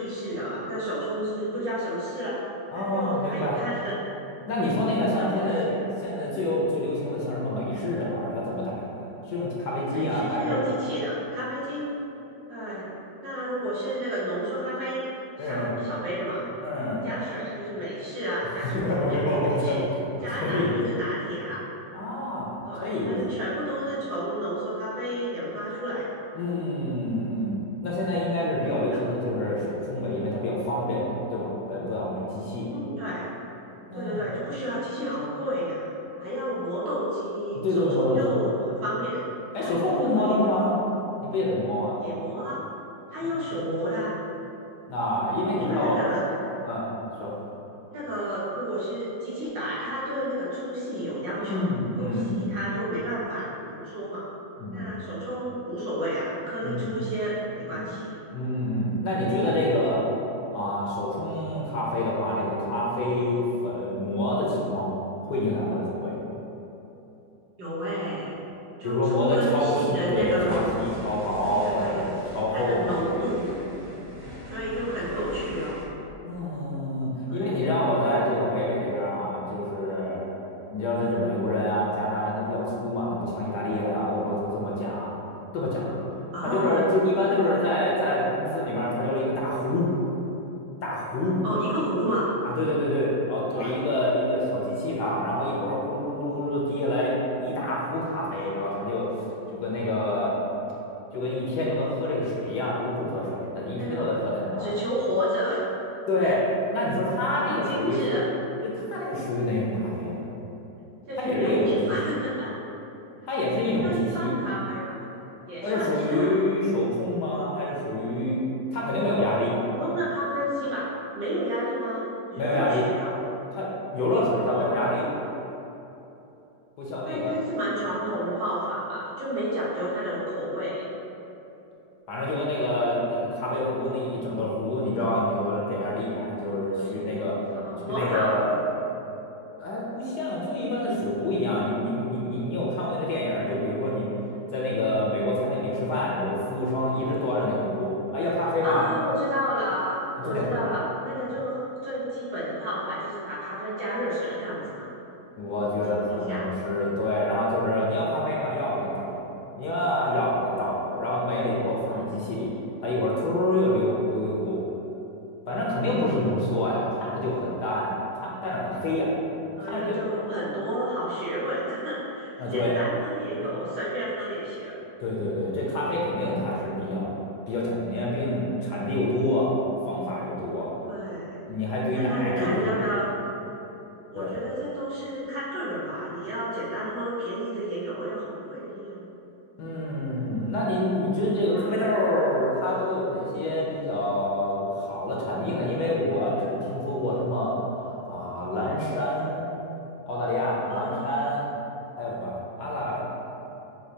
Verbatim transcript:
叙事的嘛，但小说是不加什么事啦，就哦，可以明白。看的。那你说那个像现在现在最有最流行的像什么美式这玩意儿，它怎么打呢？是用咖啡机啊，美式就是用还是？机器的咖啡机。哎，那如果是那个浓缩咖啡，小一嗯小杯的嘛，嗯，加水就是美式啊，加什么加咖啡可机，加可以奶就是拿铁啊。啊，可对，那以可以。全部都是从浓缩咖啡研发出来的。嗯嗯嗯嗯嗯嗯，那现在应该是比较流行的就是手冲呗，因为它比较方便嘛，对吧？不不要买机器。嗯，对，对对对，嗯，就不需要机器，好贵呀、还要磨豆机，对对对，手冲我知道。就很方便。哎，手冲不磨豆吗？你不也得磨吗？也磨啊，它要手磨的啊，那因为你因知道，为那个嗯，你说，那个如果是机器打，它对那个粗细有要求，嗯过细嗯它就没办法浓缩嘛。那嗯手冲无所谓啊，颗粒粗一嗯些没关嗯系。嗯，那你觉得这个啊，手冲咖啡的话，这个咖啡粉磨的情况会影响它的风味吗？有诶、就比如说磨的超细超细，对，的那个，超细、超薄，还是对对对，它的超厚？浓度，所以就很有趣哦。嗯，因为你知道我在这个北美这边儿哈，就是你知道这是美国人啊，加拿大人都比较粗嘛，他不像意大利人啊、欧洲都这么讲，这么讲究。他就是就一般就是在在公司里面儿他就是一个大壶，大壶哦，一个壶嘛。啊，对对对对，然后怼一个一个小机器上，然后一会儿咕噜咕噜咕噜滴下来一大壶咖啡，然后他就就跟那个就跟一天都能喝这个水一样，他就不喝水，他一天都在喝那什么。只求活着，对，那你说他这好个属于，精致啊！对，他这个属于哪种咖啡呢？这是它也是一种机用品吗？器，它也是一种机器，一般咖啡吧，也它是属算是啊。于手冲吗？还是属于它肯定没有压力，普通的咖啡机吧，没有压力吗？只是热没有压力，水啊。它有热水，它没有压力，不像那个，但应该是蛮传统的泡法吧，就没讲究它的口味。反正就跟那个那个咖啡壶那一整个壶，你知道美国的电影里演就是去那个去那多好个。哎，不像，就一般的水壶一样。你你你你你有看过那个电影儿就比如说你在那个美国餐厅里吃饭，有个服务生一直端着那个壶，啊，要咖啡吗？啊！我知道了，我知对，道了，那个就最基本的泡法就是把咖啡加热水这样子嘛，我觉得可能冲一下。是对。然后就是你要咖啡吗？要，我给你倒。你要要，我给你倒。然后没了以后放进机器里，它一会儿突又流流一壶，反正肯定不是浓缩呀，看着就很淡，它但是很黑呀，所以看着就就很多好学问，啊，简对。单的也有，随便喝也行。对对对，这咖啡肯定它是比较比较讲究，你看，毕竟产地又多，方法又多，对，你还兑奶，这那就看你要不要。我觉对得这都是看个人吧，你要简单喝，便宜的也有，要很贵的也有。嗯，那你你觉得这个咖啡豆儿它都有哪些比较好的产地呢？因为我只听说过什么啊蓝山，澳大利亚蓝哦，山，还有什么阿拉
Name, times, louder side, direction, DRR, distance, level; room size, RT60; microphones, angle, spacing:
voice 1, 0.0-2.4 2.7-4.0 5.1-5.8 9.9-11.8 12.5-12.9 13.2-15.0 15.4-16.4 17.0-19.8 20.2-21.6 22.7-26.0 32.7-33.3 33.9-35.9 36.2-39.2 39.6-40.5 42.0-42.6 43.1-44.1 45.6-46.2 47.9-51.7 52.0-54.2 54.7-58.1 67.6-68.3 68.8-70.7 71.4-72.0 72.5-73.6 74.4-75.9 77.3-77.5 85.8-86.0 86.3-86.8 87.3-87.6 91.4-92.3 93.5-93.7 103.8-104.0 104.6-105.6 106.2-106.4 107.5-108.3 111.1-112.5 113.8-115.0 115.5-116.4 119.7-123.1 124.5-124.7 127.0-130.9 133.0-133.1 136.7-137.1 137.5-138.6 148.6-154.9 155.9-156.5 161.9-162.0 165.8-166.5 169.6-174.7 180.8-181.3 181.9-183.1 184.1-189.1 191.5-191.9 200.7-201.3, equal, 75° right, -8 dB, 1.7 m, -31 dB
voice 2, 2.7-3.6 4.5-5.7 6.0-10.6 15.4-15.7 16.6-17.0 18.6-19.8 20.2-20.7 21.9-23.2 26.3-27.5 27.8-32.7 33.9-34.3 37.5-38.3 39.5-40.8 41.2-42.0 43.2-43.4 44.9-46.0 46.6-47.3 51.4-52.5 54.6-54.8 56.6-57.0 57.7-57.9 58.3-60.0 60.5-64.9 65.3-66.2 68.8-72.9 76.2-80.2 80.7-85.1 85.5-86.0 86.4-89.9 90.8-91.4 92.4-97.1 97.4-99.1 99.5-100.3 101.1-104.7 106.1-108.3 108.6-110.3 111.2-111.9 113.2-114.3 115.6-118.4 118.7-119.5 122.4-122.8 123.5-125.1 126.8-127.3 132.1-137.4 137.9-138.5 139.6-144.1 144.5-148.8 150.3-150.6 155.4-159.2 159.6-162.5 162.8-164.6 165.5-169.1 169.7-170.0 172.4-172.8 175.0-177.2 177.5-179.5 179.9-180.7 181.5-182.7 184.1-184.3 189.6-197.5 197.9-199.6 200.1-201.5 202.0-203.0, left 1 dB, 70° left, -4 dB, 1.2 m, -27 dB
sound 1, 70.1-75.9, left 1 dB, 40° right, 0.5 m, -39 dB
6.0 x 2.7 x 2.8 m, 2.9 s
omnidirectional pair, 2.0 m